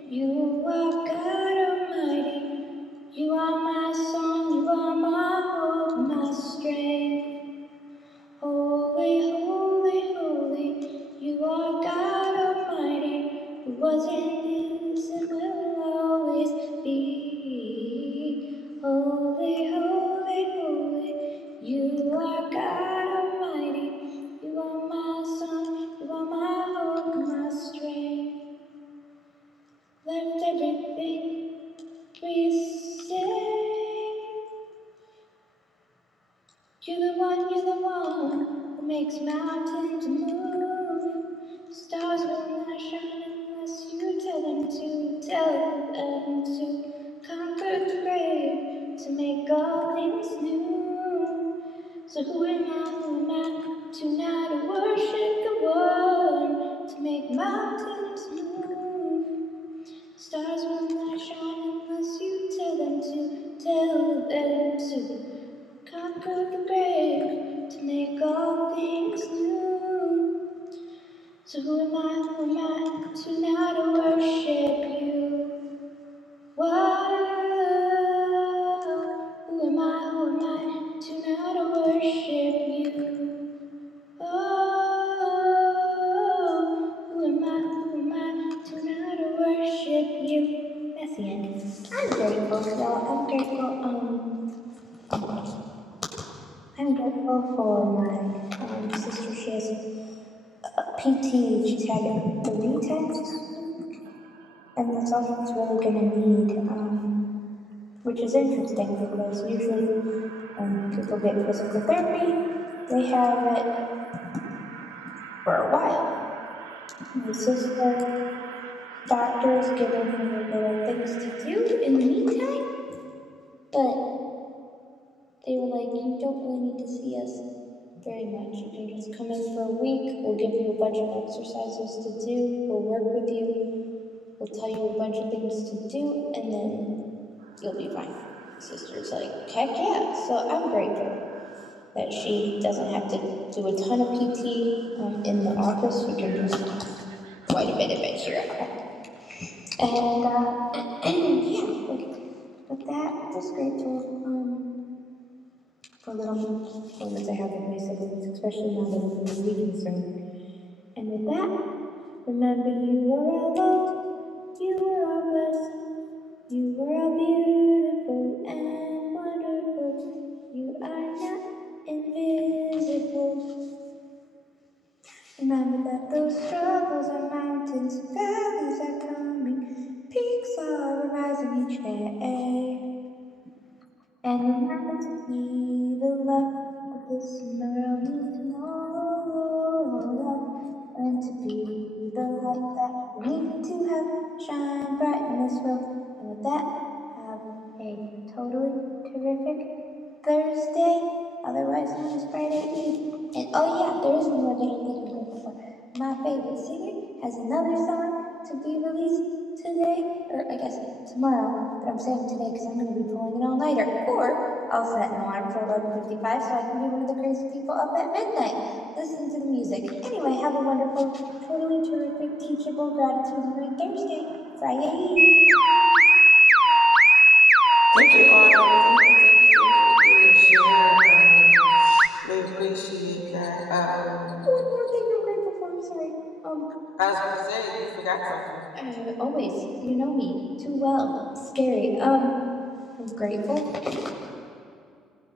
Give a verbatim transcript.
You are God Almighty, you are my song, you are my hope, my strength. Holy, holy, holy, you are God Almighty, who was and is and will always be. Holy, holy, holy, you are God Almighty, you are my song, you are my hope, my strength. Let everything we sing. You're the one, you're the one who makes mountains move. Stars will not shine unless you tell them to, tell them to. Conquer the grave, to make all things new. So who am I, who am I, to not worship the one, to make mountains move. Stars will not shine unless you tell them to, tell them to. Conquer the grave, to make all things new. So who am I, who am I, to not worship you? Whoa, who am I, who am I, to not worship you? Oh, who am I, who am I, to not worship you? That's the end. I'm grateful, y'all. I'm grateful. Um, I'm grateful for my um, sister. She has a P T. She's had it three times this week, and that's all she's really gonna need. Um, which is interesting because usually when people get physical therapy, they have it for a while. My sister. Doctors giving her little things to do in the meantime, but they were like, you don't really need to see us very much. You can just come in for a week, we'll give you a bunch of exercises to do, we'll work with you, we'll tell you a bunch of things to do, and then you'll be fine. Sister's like, heck yeah. So I'm grateful that she doesn't have to do a ton of P T um, in the office. You can just quite a bit of it here at home. And, uh, yeah, with, with that, I'm just grateful, um, for little moments I have with my siblings, especially now that we're really concerned. And with that, remember you are all loved, you are all blessed, you are all beautiful and wonderful, you are not invisible. Remember that those struggles are mountains, valleys are coming, peaks are rising each day. And remember to be the love of this world needs more, and to be the light that we need to have shine bright in this world. And with that, have a totally terrific Thursday, otherwise known as Friday Eve. And oh yeah, there is one more little thing. My favorite singer has another song to be released today, or I guess tomorrow, but I'm saying today because I'm going to be pulling an all-nighter. Or I'll set an alarm for eleven fifty-five so I can be one of the crazy people up at midnight. Listen to the music. Anyway, have a wonderful, totally terrific, teachable, gratitude-free Thursday, Friday. Thank you all. Thank you for your share. We appreciate that. Um, One more thing I'm grateful for. I'm sorry. Um, I was going to say, you forgot something. Uh, always. You know me too well. Scary. Um, I'm grateful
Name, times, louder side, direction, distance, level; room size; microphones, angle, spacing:
voice 1, 0.1-2.4 3.1-7.2 8.4-10.7 11.2-13.2 13.7-18.3 18.8-21.1 21.6-23.9 24.4-25.7 26.0-28.3 30.0-31.3 32.2-34.3 36.8-38.5 38.8-41.1 41.7-46.8 47.2-48.6 49.0-51.4 52.1-53.5 53.9-56.6 56.9-59.2 59.9-63.3 63.6-65.1 65.9-67.3 67.7-70.2 71.5-72.8 73.1-75.5 76.6-79.1 79.5-83.4 84.2-86.7 87.1-88.3 88.6-90.5 90.9-94.2 95.1-95.6 96.8-99.7 100.0-100.1 101.0-102.1 102.4-103.7 104.8-107.1 108.0-109.9 110.6-112.4 112.9-113.6 115.5-116.1 117.1-118.0 119.0-122.7 123.7-123.9 125.4-127.3 128.0-128.5 128.7-133.5 134.4-136.9 137.6-138.1 138.6-141.2 141.9-143.2 143.5-144.7 145.0-147.0 147.5-148.7 149.2-152.0 152.9-154.6 156.1-156.5 156.9-160.0 161.0-161.5 162.3-163.8 164.6-165.5 166.5-169.9 170.5-171.4 171.9-173.4 175.0-179.6 180.1-182.8 184.2-185.0 185.3-186.5 186.9-190.4 190.9-194.0 194.4-195.8 196.2-196.6 197.1-197.4 197.8-198.0 198.3-198.7 199.1-199.6 200.2-201.0 201.4-203.0 203.3-205.3 205.9-206.9 207.2-208.1 208.5-209.1 209.6-210.0 210.3-210.8 211.1-211.5 211.8-214.4 214.7-218.5 219.0-221.1 221.5-224.2 224.6-225.3 234.5-236.1 236.4-236.6 238.7-240.3 240.6-241.1 241.5-242.4 243.0-244.1, left 1 dB, 20° left, 7.8 m, -26 dB
voice 2, 104.1-104.8 109.3-109.4 110.2-111.2 111.6-111.9 112.5-115.5 116.2-117.5 117.9-121.5 137.5-137.6 137.9-139.6 141.3-141.8 146.3-146.5 147.1-147.4 225.7-227.2, right 8 dB, 85° right, 2.0 m, -43 dB
sound 1, 225.2-232.1, right 1 dB, 10° right, 0.9 m, -15 dB
voice 3, 227.9-234.3 237.0-238.7, left 4 dB, 85° left, 3.2 m, -27 dB
27.5 x 22.5 x 6.9 m
hypercardioid pair, 55°, 0 cm